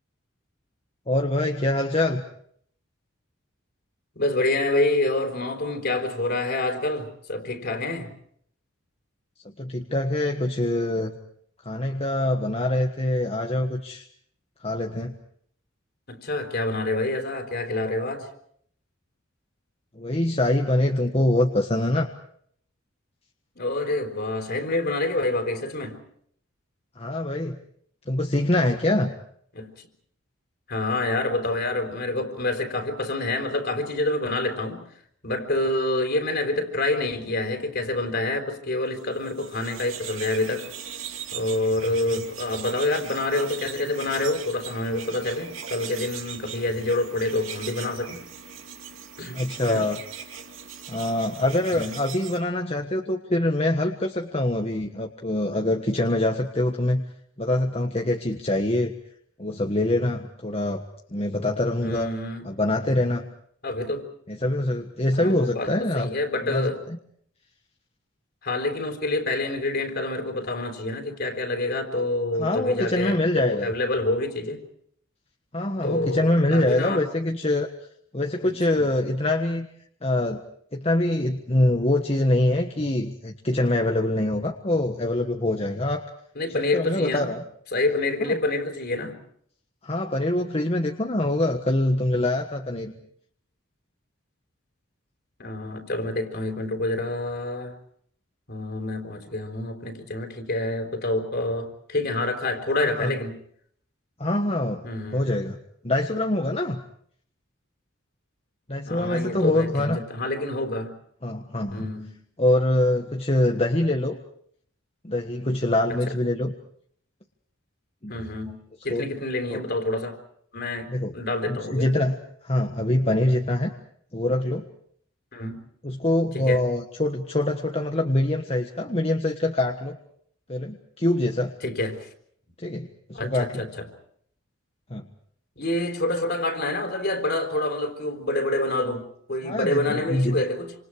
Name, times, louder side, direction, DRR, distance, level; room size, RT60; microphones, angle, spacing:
voice 1, 1.1-2.2 9.6-11.2 11.6-14.1 14.6-15.1 19.9-22.1 27.0-27.6 28.1-29.1 49.3-50.0 50.9-57.0 57.4-58.9 59.4-60.8 61.1-62.1 62.4-63.3 64.3-66.1 66.4-67.0 72.4-73.7 75.5-77.7 78.1-79.7 80.0-80.4 80.7-86.0 86.5-87.4 88.2-88.4 89.8-92.9 102.8-103.1 104.2-104.9 105.1-105.6 105.8-106.8 108.7-110.0 111.2-111.9 112.4-114.2 115.0-116.5 118.0-118.1 118.9-119.1 119.5-119.6 120.9-121.1 121.5-122.2 122.4-123.7 124.1-124.6 125.8-130.0 130.5-131.5 132.6-133.6 134.9-135.0 139.4-140.4, left 1 dB, 30° left, 2 dB, 1.4 m, -24 dB
voice 2, 4.2-8.1 16.1-18.3 23.6-26.0 29.5-29.7 30.7-34.9 35.2-40.7 41.3-48.3 49.2-49.9 51.7-51.9 61.8-62.5 63.6-64.1 65.1-66.8 68.4-74.6 75.8-77.0 78.4-78.9 86.4-87.3 87.7-89.2 95.4-97.7 98.5-103.4 104.8-105.4 108.9-110.9 111.7-112.1 115.9-116.0 118.1-120.2 120.5-121.9 125.3-125.6 126.3-126.6 131.6-132.1 133.1-133.9 135.6-140.7, left 2 dB, 50° left, 6 dB, 4.1 m, -27 dB
sound 1, 39.1-52.4, right 8 dB, 80° right, 2.6 m, -40 dB
28.0 x 27.0 x 4.9 m, 0.66 s
head